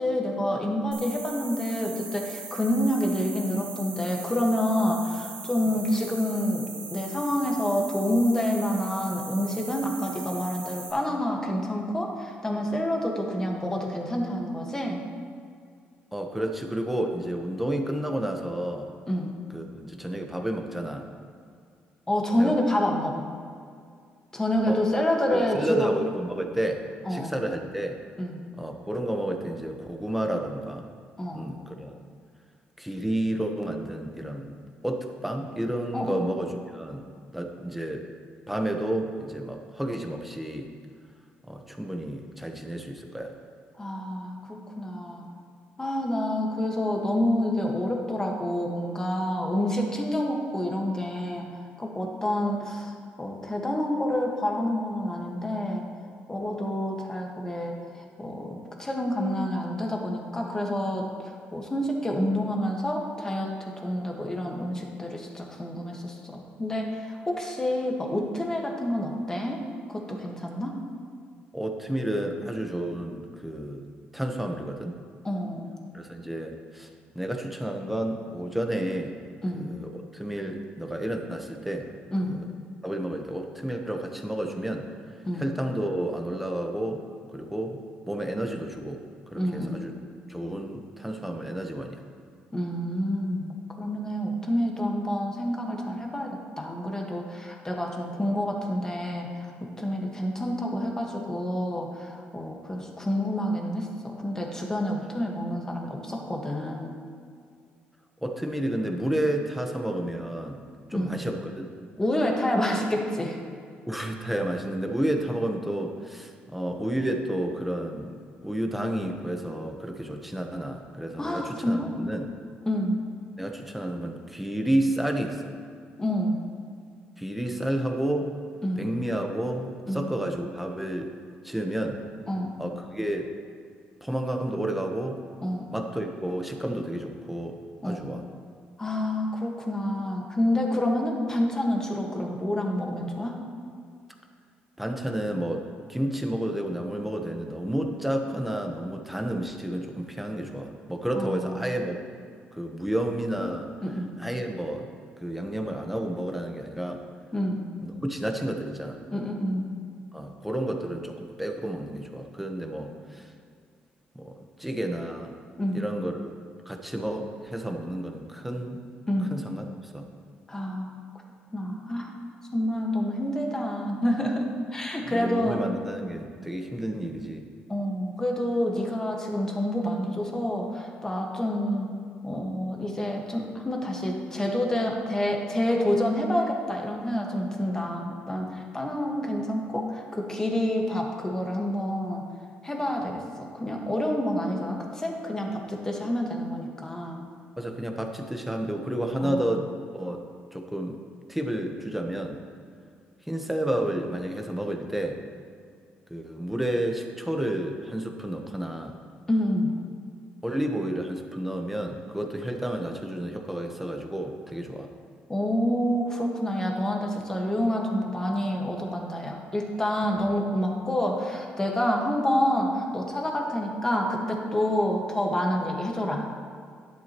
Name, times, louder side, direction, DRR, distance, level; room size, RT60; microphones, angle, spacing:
voice 1, 0.0-15.0 19.1-19.3 22.1-23.3 24.3-25.9 27.0-27.3 28.2-28.4 31.2-31.4 35.9-36.2 43.8-45.3 45.8-51.5 51.8-52.9 53.2-55.9 56.3-57.8 58.2-63.5 63.8-69.6 69.9-70.7 75.2-75.7 79.4-79.7 82.1-82.4 85.2-85.5 89.3-89.8 92.5-106.9 110.9-111.2 112.0-113.4 121.2-121.9 122.6-123.0 126.0-126.4 128.6-128.8 129.9-130.0 132.3-132.6 135.4-135.7 137.8-138.1 138.8-143.3 151.1-151.7 153.8-154.1 157.3-157.6 159.1-159.7 165.6-165.8 169.1-169.3 170.5-170.9 171.5-172.1 172.5-174.4 174.7-175.6 177.7-181.9 182.2-192.2 192.6-197.2 199.2-199.6 209.3-209.7 215.3-226.3, left 1 dB, 15° left, 0 dB, 1.5 m, -28 dB
sound 1, 0.9-10.9, right 5 dB, 90° right, 2.3 m, -40 dB
voice 2, 16.1-18.9 19.5-21.1 22.4-22.6 24.7-24.8 25.3-26.8 27.1-27.9 28.6-30.9 31.3-31.9 32.8-34.6 34.8-37.0 37.3-38.1 38.5-40.7 41.5-43.3 71.5-73.9 74.1-75.0 75.9-76.9 77.1-79.1 79.5-81.9 82.2-82.4 82.8-84.9 85.4-87.0 87.3-89.0 89.3-89.9 90.3-92.0 108.2-110.6 110.9-111.7 113.9-118.2 118.4-122.3 123.4-125.5 127.2-128.3 128.8-131.1 131.4-132.0 132.6-133.3 134.0-135.2 135.7-138.2 144.8-145.6 145.9-152.0 152.5-153.7 154.2-154.9 155.2-157.0 157.8-159.0 160.1-163.3 164.1-165.3 165.7-166.3 166.7-168.8 169.3-169.6 169.9-170.1 175.1-177.5 193.0-193.1 197.6-199.7 199.9-200.2 200.5-201.0 201.3-202.4 203.3-205.2 206.1-209.0 210.4-214.9 220.2-220.3, right 1 dB, 5° right, 3 dB, 1.0 m, -31 dB
12.0 x 11.0 x 3.0 m, 2.2 s
cardioid pair, 130°, 4 cm